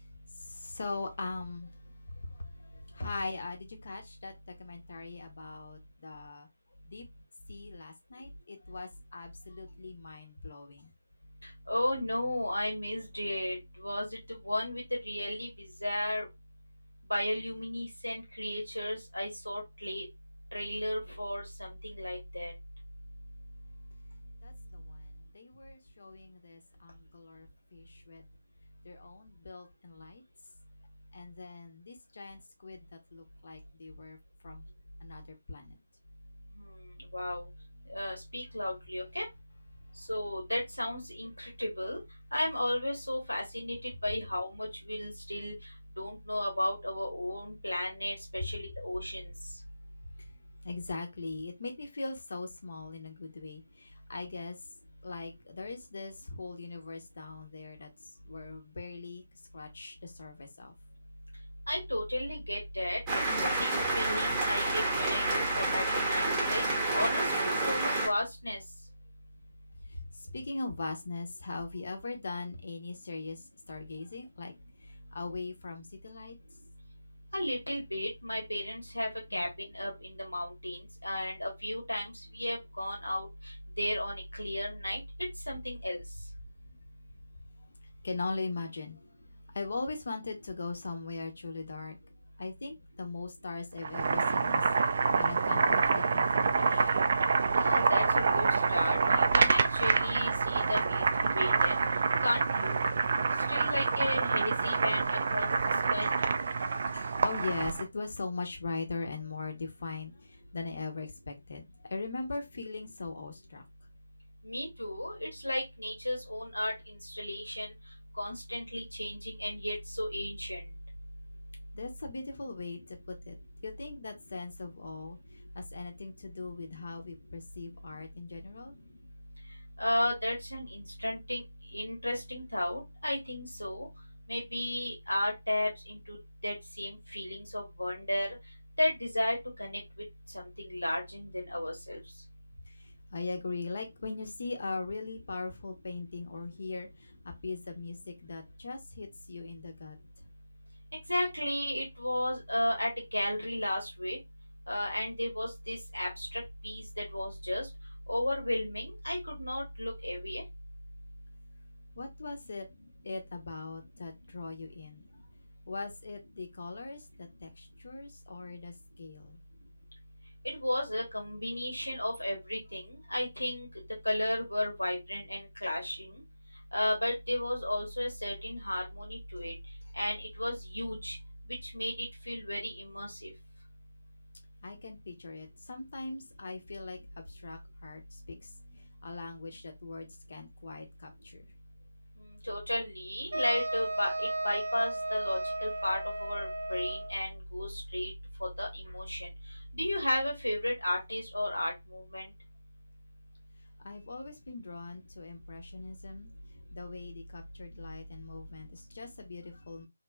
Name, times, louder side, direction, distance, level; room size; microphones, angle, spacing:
voice 1, 0.5-6.5 6.8-7.0 7.5-10.9 24.4-28.3 28.8-30.2 31.1-34.2 34.4-34.6 35.0-35.8 48.4-48.5 50.2-50.3 50.6-54.6 55.0-57.9 58.3-59.2 59.5-60.7 63.3-63.6 69.9-74.5 74.8-76.4 79.3-79.4 88.0-92.0 92.4-94.6 95.1-97.0 106.0-106.2 106.9-113.6 121.7-123.3 123.6-125.2 125.5-128.8 142.7-148.0 148.2-150.0 161.9-162.7 163.0-165.0 165.7-169.4 184.6-188.2 189.0-191.4 203.8-206.3 206.7-209.9, left 3 dB, 50° left, 0.8 m, -40 dB
voice 2, 11.7-14.1 14.4-15.5 15.8-16.3 17.1-20.0 20.5-22.5 37.1-37.4 37.9-39.2 40.1-42.0 42.3-45.5 46.0-49.3 61.7-66.6 66.9-68.6 77.3-80.8 81.0-83.3 83.8-85.0 85.5-86.0 97.4-101.0 101.3-101.7 102.2-102.8 103.5-105.5 105.9-106.1 114.4-117.7 118.2-120.6 129.8-131.4 131.7-133.9 134.3-136.2 136.4-138.4 138.8-139.8 140.3-142.0 151.1-154.2 154.7-157.7 158.1-160.4 170.4-173.7 174.0-176.1 176.7-179.5 180.0-181.2 181.6-183.3 192.4-198.1 198.4-199.2 199.7-202.2, left 1 dB, 85° left, 1.3 m, -34 dB
sound 1, 63.1-68.1, right 2 dB, 15° right, 0.8 m, -29 dB
Boiling, 93.8-107.8, right 4 dB, 40° right, 0.3 m, -27 dB
Wind instrument woodwind instrument, 193.3-197.2, right 1 dB, 55° right, 0.7 m, -35 dB
3.2 x 2.6 x 2.3 m
figure-of-eight pair, 155°, 0 cm